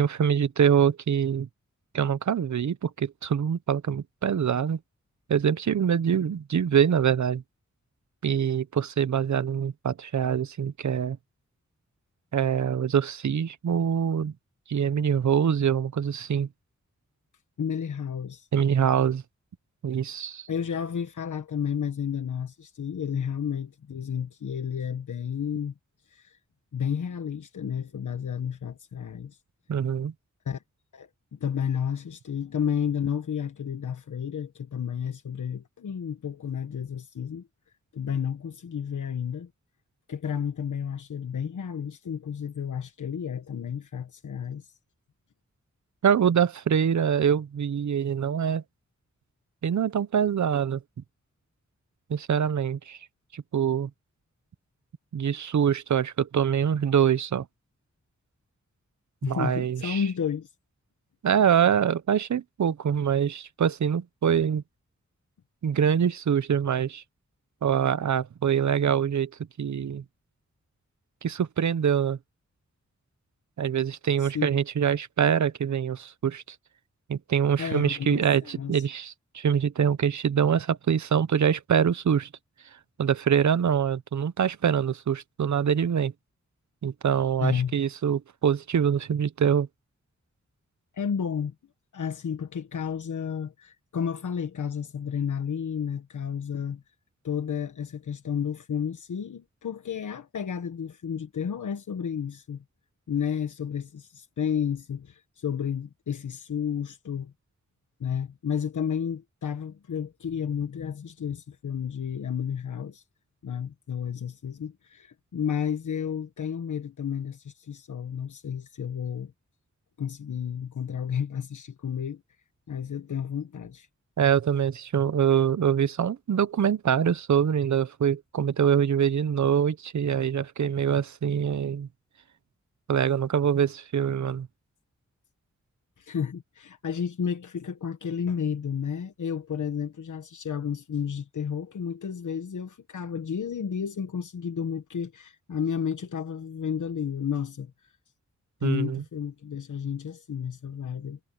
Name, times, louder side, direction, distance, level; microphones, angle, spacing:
voice 1, 0.0-1.5 1.9-4.8 5.3-7.4 8.2-11.2 12.3-14.3 14.7-16.5 18.5-19.2 19.8-20.5 29.7-30.1 46.0-48.6 49.6-50.8 52.1-53.0 53.3-53.9 55.1-57.5 59.3-60.0 61.2-64.6 65.6-67.0 67.6-69.3 69.6-70.0 71.2-72.2 73.6-76.6 77.1-82.3 83.0-86.1 86.8-89.7 124.2-131.9 132.9-134.5 148.6-149.0, right 8 dB, 70° right, 0.9 m, -24 dB
voice 2, 17.6-18.5 20.5-25.7 26.1-26.4 26.7-29.4 30.4-30.6 30.9-37.5 37.9-39.5 40.1-44.7 59.2-60.5 74.2-74.5 77.6-78.8 87.4-87.8 90.9-91.5 91.9-96.8 97.2-102.6 103.1-107.3 108.0-113.0 113.4-119.3 120.0-122.2 122.7-123.9 136.0-147.7 148.6-151.2, left 7 dB, 85° left, 1.4 m, -31 dB
cardioid pair, 55°, 30 cm